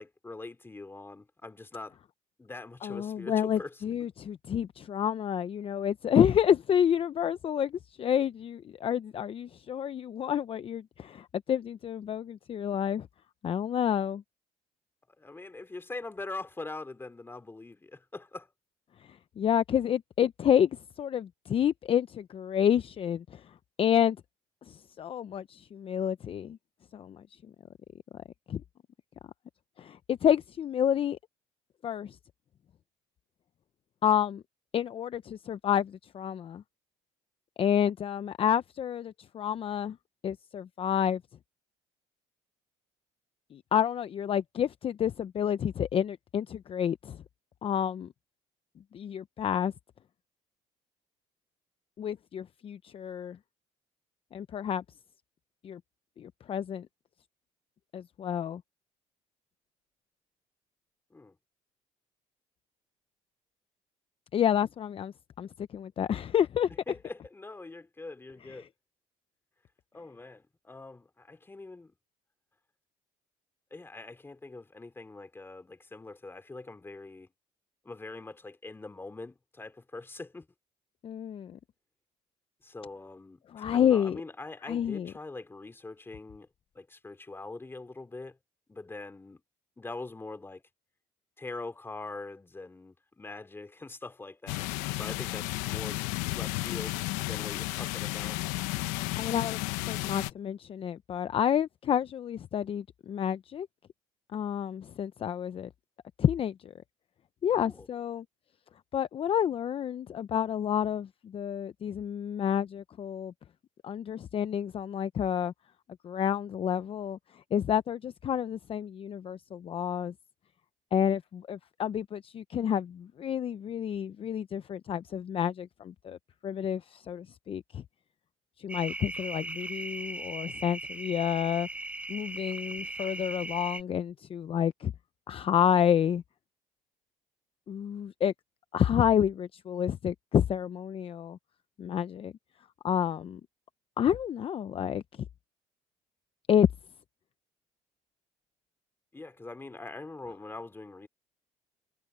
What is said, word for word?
like, relate to you on. I'm just not that much of a Oh, well, spiritual it's person. due to deep trauma, you know, it's a it's a universal exchange. You are are you sure you want what you're attempting to invoke into your life? I don't know. I mean, if you're saying I'm better off without it, then then I'll believe you. Yeah, 'cause it it takes sort of deep integration and so much humility, so much humility, like, oh my god. It takes humility first um, in order to survive the trauma. And, um, after the trauma is survived y I don't know, you're, like, gifted this ability to inter integrate, um, your past with your future and perhaps your your present as well. Hmm. Yeah, that's what I'm I'm s I'm sticking with that. No, you're good, you're good. Oh, man. Um, I I can't even yeah, I I can't think of anything like, uh, like, similar to that. I feel like I'm very I'm a very much, like, in the moment type of person. Mm. So, um, I don't know. I Right, mean, I I did right. try, like, researching, like, spirituality a little bit, but then that was more like tarot cards and magic and stuff like that. So I think that's more left field than what you're talking about. I mean, I would prefer not to mention it, but I've casually studied magic, um, since I was a a teenager. Yeah, Oh, so but what I learned about a lot of the these magical p understandings on, like, a a ground level is that they're just kind of the same universal laws. And if if I mean, but you can have really, really, really different types of magic from the primitive, so to speak, which you might consider like voodoo or Santeria, moving further along into like high, r- ex- highly ritualistic ceremonial magic. Um, I don't know, like it's yeah, because I mean, I I remember when I was doing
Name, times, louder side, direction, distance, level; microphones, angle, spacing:
voice 1, 0.0-2.0 2.4-3.9 15.2-18.5 61.1-61.4 66.9-68.7 69.9-71.9 73.7-77.3 77.8-80.5 82.6-83.4 83.7-86.5 86.7-88.4 88.7-89.4 89.8-90.6 91.4-94.7 95.0-96.0 96.3-98.4 107.5-107.9 149.1-151.1, left 3 dB, 15° left, 3.1 m, -43 dB
voice 2, 2.8-13.1 13.4-14.2 19.0-24.2 24.6-26.6 26.9-27.2 28.5-28.6 29.8-31.2 31.8-32.2 34.0-34.4 34.7-36.6 37.6-40.0 40.2-41.2 43.5-47.2 47.6-48.1 48.9-49.7 52.0-53.4 54.3-54.8 55.6-55.8 56.2-56.9 57.9-58.6 64.3-66.7 81.0-81.6 83.5-84.2 84.6-85.1 98.9-99.6 99.9-103.7 104.3-105.7 106.2-106.7 107.4-108.2 108.9-113.3 113.8-115.5 116.0-120.1 120.9-126.2 126.4-127.8 128.6-131.7 132.1-134.9 135.3-136.2 137.7-138.3 138.7-141.4 141.8-142.3 142.8-143.4 144.0-145.0 146.5-146.7, left 9 dB, 45° left, 0.7 m, -29 dB
sound 1, 94.5-100.3, left 20 dB, 90° left, 0.9 m, -33 dB
sound 2, 128.7-133.8, right 1 dB, 10° right, 5.9 m, -38 dB
supercardioid pair, 90°, 13 cm